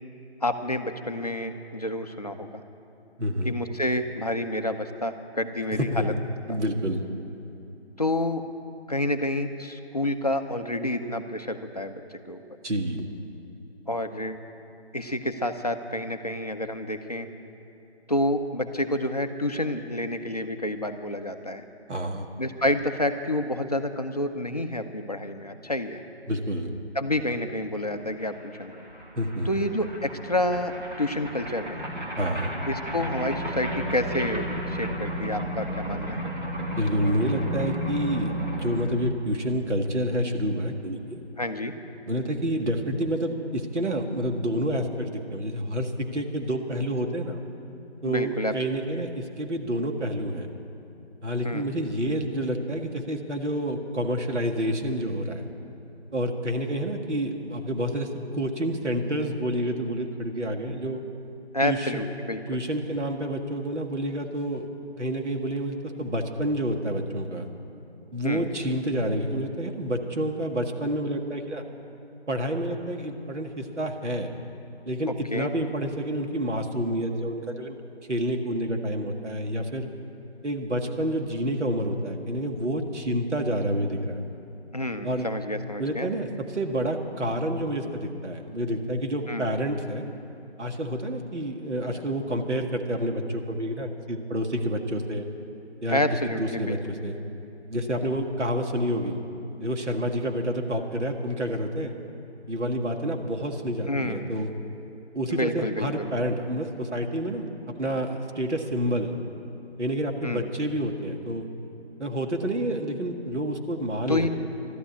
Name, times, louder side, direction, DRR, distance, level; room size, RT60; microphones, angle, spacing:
voice 1, 0.4-2.6 3.4-6.1 8.0-8.4 8.9-12.0 12.3-12.4 13.9-14.4 14.9-17.3 18.1-21.6 22.4-26.0 26.9-28.8 29.5-31.8 32.7-36.3 41.4-41.7 48.0-48.5 51.4-51.6 61.5-62.6 68.2-68.5 75.3-75.5 84.7-86.1 89.3-89.5 95.9-96.8 103.9-104.2 105.3-106.1 110.2-110.4 114.1-114.3, left 1 dB, 35° left, 6 dB, 0.6 m, -29 dB
voice 2, 3.2-3.5 5.7-6.0 6.5-7.1 12.6-13.1 21.9-22.3 26.3-26.7 29.2-29.5 32.2-32.5 36.8-41.2 42.1-47.4 48.0-50.5 51.2-55.4 56.1-61.0 61.6-62.0 62.5-64.7 65.0-67.5 68.1-71.6 72.3-74.3 74.9-77.8 78.1-79.9 80.4-84.2 85.0-85.3 85.8-90.1 90.6-95.2 95.8-97.2 97.7-99.2 99.6-102.0 102.5-104.5 105.1-107.5 107.8-109.1 109.8-111.4 112.0-114.3, equal, 90° right, 4 dB, 1.9 m, -28 dB
sound 1, 27.9-28.0 28.2-39.1, equal, 40° right, 2.0 m, -33 dB
12.5 x 12.5 x 8.3 m, 2.9 s
figure-of-eight pair, 170°, 34 cm